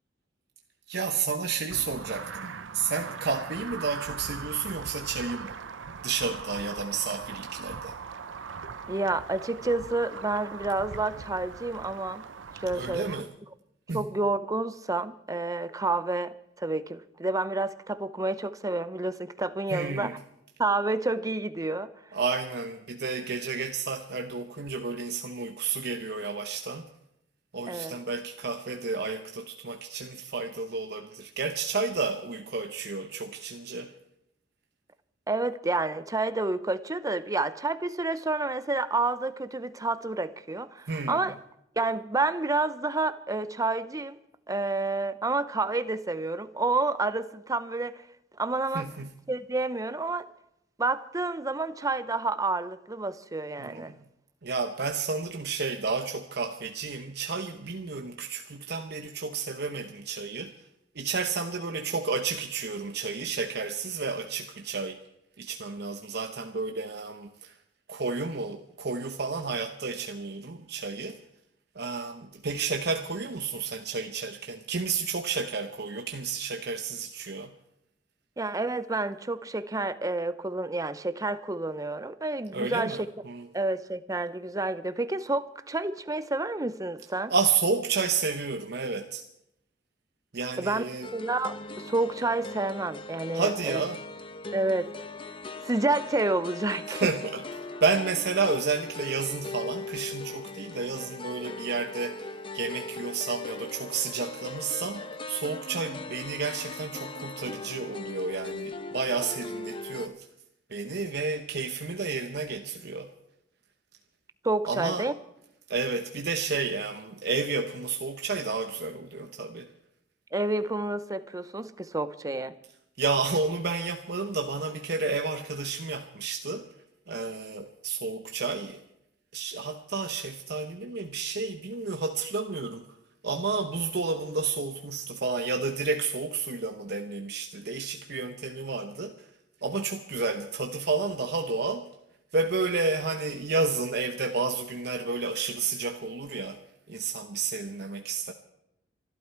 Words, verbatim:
Ya sana şeyi soracaktım. Sen kahveyi mi daha çok seviyorsun yoksa çayı mı? Dışarıda ya da misafirliklerde. Ya açıkçası ben biraz daha çaycıyım ama şöyle Öyle söyleyeyim. mi? Çok yorgunsam e, kahve tabii ki. Bir de ben biraz kitap okumayı çok seviyorum. Biliyorsun kitabın yanında Hmm, kahve çok iyi gidiyor. aynen. Bir de gece geç saatlerde okuyunca böyle insanın uykusu geliyor yavaştan. O yüzden Evet. belki kahve de ayakta tutmak için faydalı olabilir. Gerçi çay da uyku açıyor çok içince. Evet yani çay da uyku açıyor da ya çay bir süre sonra mesela ağızda kötü bir tat bırakıyor. Ama Hmm. yani ben biraz daha e, çaycıyım. E, ama kahveyi de seviyorum. O arası tam böyle aman aman şey diyemiyorum ama baktığım zaman çay daha ağırlıklı basıyor yani. Ya ben sanırım şey daha çok kahveciyim. Çay bilmiyorum küçüklükten beri çok sevemedim çayı. İçersem de böyle çok açık içiyorum çayı. Şekersiz ve açık bir çay içmem lazım. Zaten böyle em, koyu mu? Koyu falan hayatta içemiyorum çayı. Em, peki şeker koyuyor musun sen çay içerken? Kimisi çok şeker koyuyor, kimisi şekersiz içiyor. Ya evet ben çok şeker e, kullan yani şeker kullanıyorum. E, Öyle güzel mi? şeker. Hmm. Evet şekerli güzel gidiyor. Peki soğuk çay içmeyi sever misin sen? Ah, soğuk çay seviyorum, evet. E, Ben Yani mesela soğuk çay sevmem. Yani hadi e, ya. evet sıcak çay olacak. Ben mesela özellikle yazın falan, kışın çok değil de yazın böyle bir yerde yemek yiyorsam ya da çok sıcaklamışsam soğuk çay beni gerçekten çok kurtarıcı oluyor yani. Bayağı serinletiyor beni ve keyfimi de yerine getiriyor. Soğuk çay değil Ama mi? evet, bir de şey em, ev yapımı soğuk çay daha güzel oluyor tabii. Ev yapımı nasıl yapıyorsunuz ki soğuk çayı? Ya onu ben yapmadım da bana bir kere ev arkadaşım yapmıştı. Ee, soğuk çay. Ş- Hatta şeftalili mi bir şey bilmiyorum, hatırlamıyorum. Ama buzdolabında soğutmuştu falan ya da direkt soğuk suyla mı demlemişti. Değişik bir yöntemi vardı. Ama çok güzeldi. Tadı falan daha doğal. Ve böyle hani yazın evde bazı günler böyle aşırı sıcak olur ya, insan bir serinlemek ister.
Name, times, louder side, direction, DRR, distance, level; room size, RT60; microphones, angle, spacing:
voice 1, 0.9-5.6 6.0-8.0 12.8-13.3 13.9-14.1 19.7-20.1 22.1-26.9 27.5-33.9 40.9-41.2 48.7-49.1 53.6-53.9 54.4-60.5 61.0-65.0 65.4-67.5 67.9-71.2 71.8-77.5 82.5-83.5 87.3-89.2 90.3-91.1 93.3-94.0 96.9-97.4 97.8-110.3 110.7-113.1 114.7-115.1 115.7-119.7 123.0-126.7 127.1-128.8 129.3-132.9 133.2-139.1 139.6-141.9 142.3-146.6 146.9-148.3, right 4 dB, 60° right, 5 dB, 0.9 m, -31 dB
sound 1, 1.7-13.2, right 6 dB, 85° right, 0.6 m, -40 dB
voice 2, 8.9-12.2 12.5-13.3 13.9-20.2 20.6-21.9 27.7-28.0 35.3-41.3 41.8-44.2 44.5-48.0 48.4-48.9 49.3-50.3 50.8-53.9 78.4-83.1 83.5-87.3 90.6-93.8 94.5-94.9 95.6-97.1 114.4-115.1 120.3-122.5, right 2 dB, 20° right, 13 dB, 0.6 m, -29 dB
sound 2, 91.0-110.1, left 3 dB, 30° left, 0.9 m, -40 dB
25.5 x 12.0 x 4.6 m, 0.80 s
head